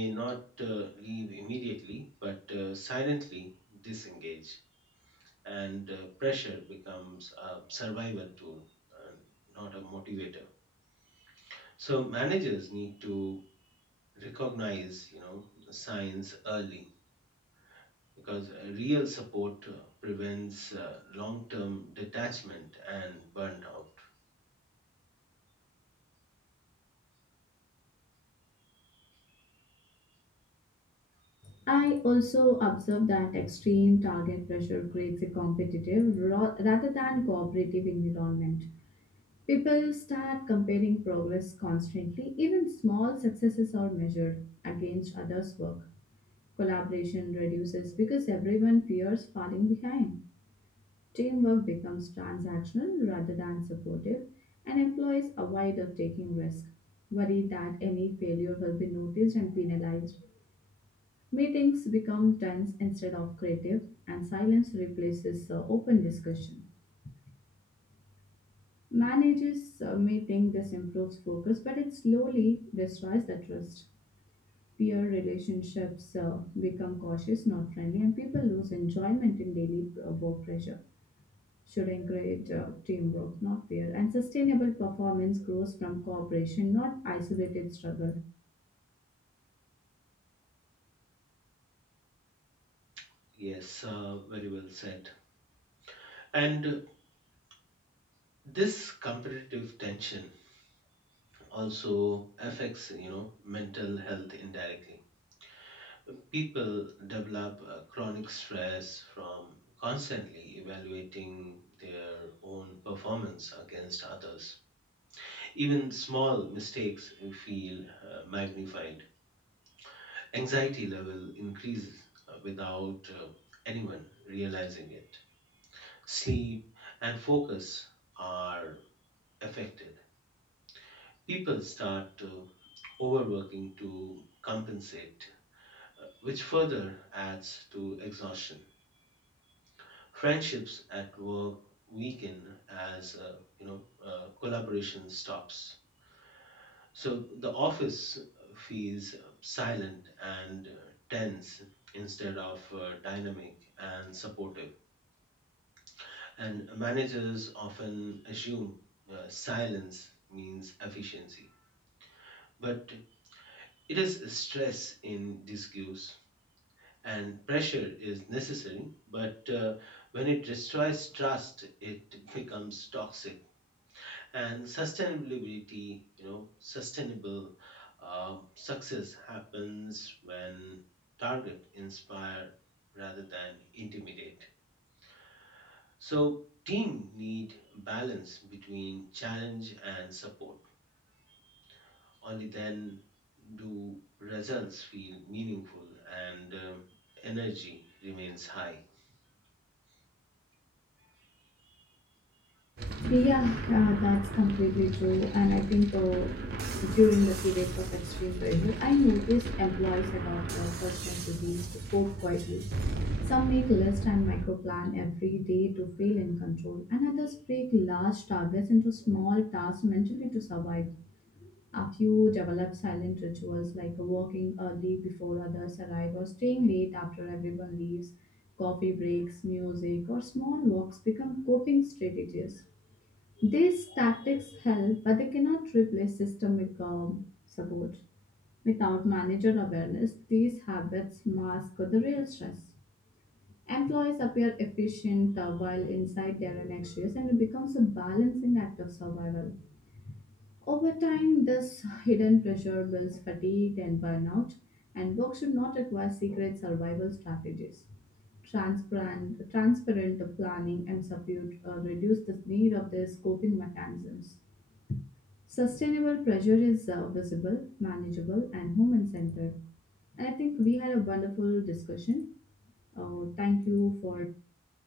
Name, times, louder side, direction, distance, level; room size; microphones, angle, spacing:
voice 1, 0.0-4.6 5.4-8.6 8.9-9.2 9.5-10.5 11.2-13.4 14.1-16.9 17.6-17.8 18.2-24.1 93.4-95.2 95.8-96.8 98.4-100.6 101.3-105.0 105.4-109.5 109.8-114.5 115.1-119.0 119.8-123.3 123.6-125.0 125.7-127.9 128.1-128.8 129.4-129.9 130.7-138.6 139.8-141.5 141.9-145.7 146.0-151.6 151.9-153.5 153.8-154.7 155.9-158.7 159.1-161.5 162.0-163.0 163.3-166.2 166.8-173.3 173.9-180.8 181.2-182.5 182.9-184.3 185.0-186.3 186.6-190.5 191.3-191.4 191.6-193.0 193.4-196.8 197.1-198.8 201.6-201.9, right 1 dB, 70° right, 1.5 m, -37 dB
voice 2, 31.7-38.7 39.5-45.8 46.6-50.2 51.1-54.2 54.7-56.6 57.1-60.2 61.3-66.7 68.9-73.7 74.8-80.8 81.8-88.2 203.0-206.3 206.8-212.6 213.3-220.9 221.7-228.1 228.6-232.5 233.4-237.2 237.6-238.0 238.6-242.6 243.7-249.5 250.7-254.5 254.9-257.7 258.4-264.3 264.9-265.0 265.6-269.6 270.2-272.3 273.0-274.2, left 2 dB, 35° left, 0.4 m, -29 dB
sound 1, 202.8-214.5, right 2 dB, 50° right, 0.4 m, -35 dB
3.5 x 2.7 x 3.2 m
head